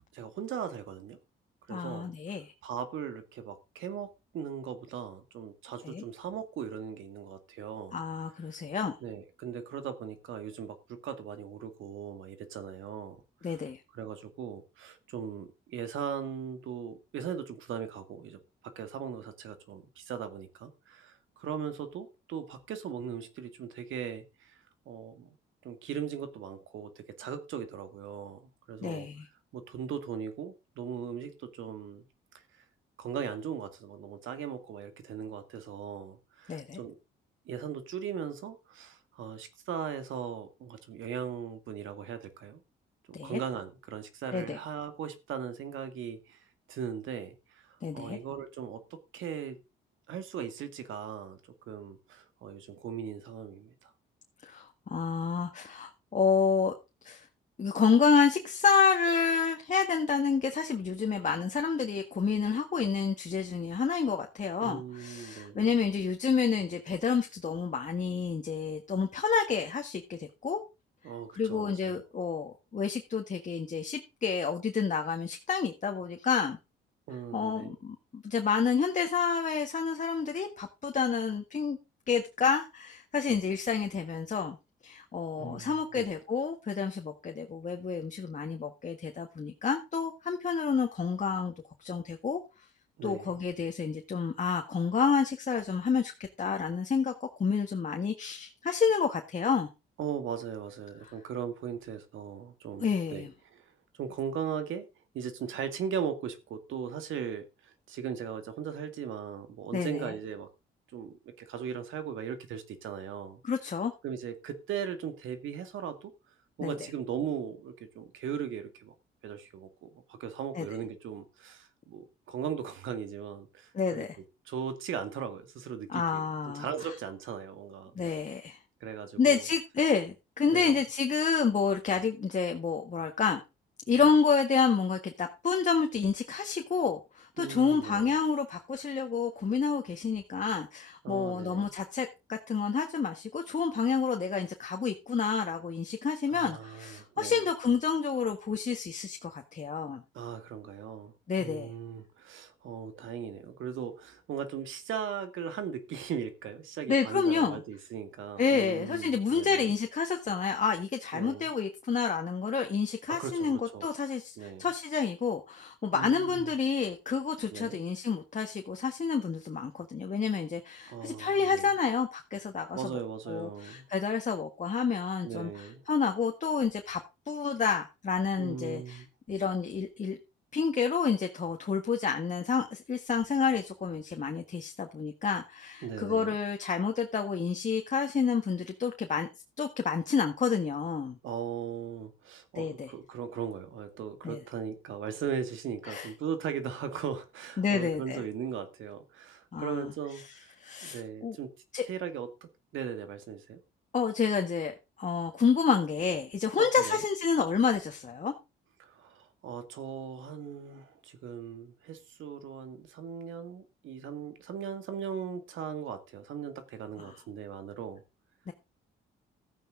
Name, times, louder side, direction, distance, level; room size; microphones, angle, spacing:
voice 1, 0.1-1.2 1.7-2.1 2.6-8.0 9.0-13.7 13.9-24.5 24.9-25.3 25.6-28.4 28.7-29.1 29.5-32.0 33.0-36.9 37.5-42.6 43.1-46.4 46.7-49.6 50.1-51.4 51.7-53.9 64.6-65.8 71.0-72.0 77.1-77.7 85.4-86.1 93.0-93.4 100.0-103.3 103.5-103.6 104.0-104.8 105.1-110.5 110.9-113.4 114.0-116.1 116.6-118.9 119.2-124.1 124.5-126.3 126.5-127.9 128.2-128.3 128.8-129.4 130.5-130.8 133.9-134.1 137.4-138.1 141.0-141.7 146.3-147.4 150.1-151.1 151.4-159.7 161.1-161.5 163.1-163.9 164.4-164.7 165.9-166.5 167.5-167.8 170.9-171.6 172.7-173.9 175.2-175.8 178.4-179.1 185.8-186.4 191.2-200.5 200.8-201.5 201.8-203.6 206.6-207.0 208.8-218.0, right 8 dB, 80° right, 2.3 m, -38 dB
voice 2, 1.7-2.5 5.8-6.0 7.9-9.0 13.4-13.8 28.8-29.3 36.5-36.8 43.1-43.4 44.3-44.6 47.8-48.2 54.4-56.7 57.0-57.3 57.6-70.6 71.3-76.6 77.3-81.8 82.1-84.6 84.8-91.5 91.8-92.4 93.0-96.1 96.4-97.1 97.4-99.7 101.0-101.1 102.8-103.3 109.7-110.1 113.4-113.9 116.6-116.7 120.5-120.7 123.7-124.2 125.9-126.7 127.9-128.6 129.2-133.4 133.9-150.0 151.3-151.7 156.9-157.6 158.4-172.9 173.3-177.0 177.2-179.0 179.3-180.2 180.5-189.3 189.6-191.2 192.5-192.9 194.2-194.4 195.8-196.1 197.6-198.2 199.5-199.9 200.6-201.4 201.7-201.8 203.9-208.3 217.0-217.2 218.5-218.6, left 6 dB, 40° left, 1.7 m, -29 dB
14.0 x 9.2 x 3.9 m
cardioid pair, 90°, 20 cm